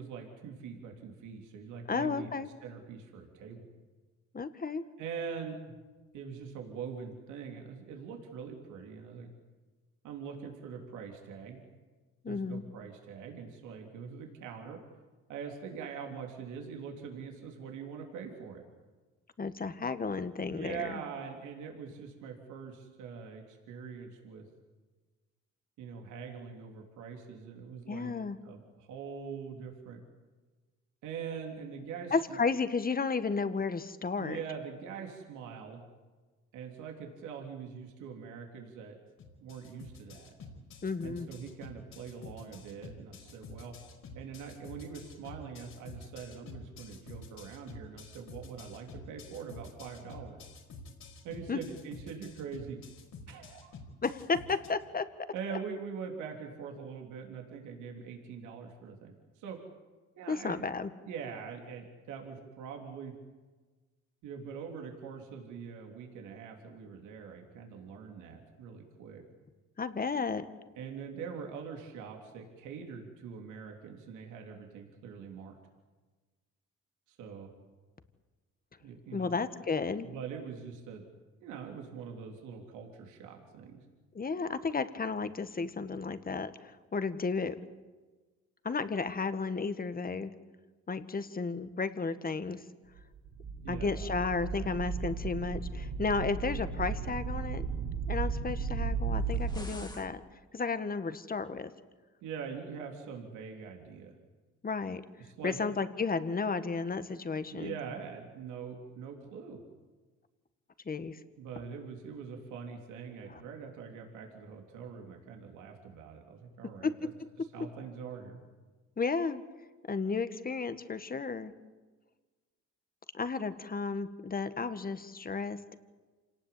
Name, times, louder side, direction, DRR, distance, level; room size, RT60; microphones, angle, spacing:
voice 1, 0.0-3.6 5.0-5.8 6.1-9.3 10.0-11.6 12.3-14.8 15.3-18.6 20.5-24.5 25.8-28.1 28.4-30.0 31.0-32.4 34.2-35.8 36.5-39.0 39.4-40.3 41.0-43.7 44.1-50.4 51.2-52.8 53.3-53.7 55.3-59.6 60.2-60.6 61.1-63.1 64.2-69.2 70.8-75.6 77.1-77.5 78.8-79.4 80.0-81.0 81.4-83.8 93.6-94.2 102.2-104.2 105.2-105.6 107.5-109.6 111.4-117.1 117.4-118.4, right 6 dB, 85° right, 2 dB, 3.5 m, -43 dB
voice 2, 1.9-2.5 4.3-4.8 12.2-12.6 19.4-20.9 27.9-28.4 32.1-34.4 40.8-41.3 51.5-51.6 54.0-55.1 60.3-60.9 69.8-70.5 79.1-80.1 84.1-87.6 88.6-90.3 90.9-92.6 93.7-97.7 98.1-100.2 100.5-101.7 104.6-105.0 105.4-107.8 110.9-111.2 113.3-113.4 116.8-117.1 119.0-119.4 119.9-121.5 123.1-125.6, left 4 dB, 30° left, 11 dB, 1.8 m, -33 dB
sound 1, 39.2-54.7, left 4 dB, 65° left, 5.1 m, -48 dB
sound 2, 93.0-93.1 93.3-99.6, right 5 dB, 65° right, 4.3 m, -35 dB
sound 3, 99.1-100.1, left 2 dB, 15° left, 2.3 m, -47 dB
27.0 x 18.5 x 8.6 m, 1.3 s
cardioid pair, 85°, 29 cm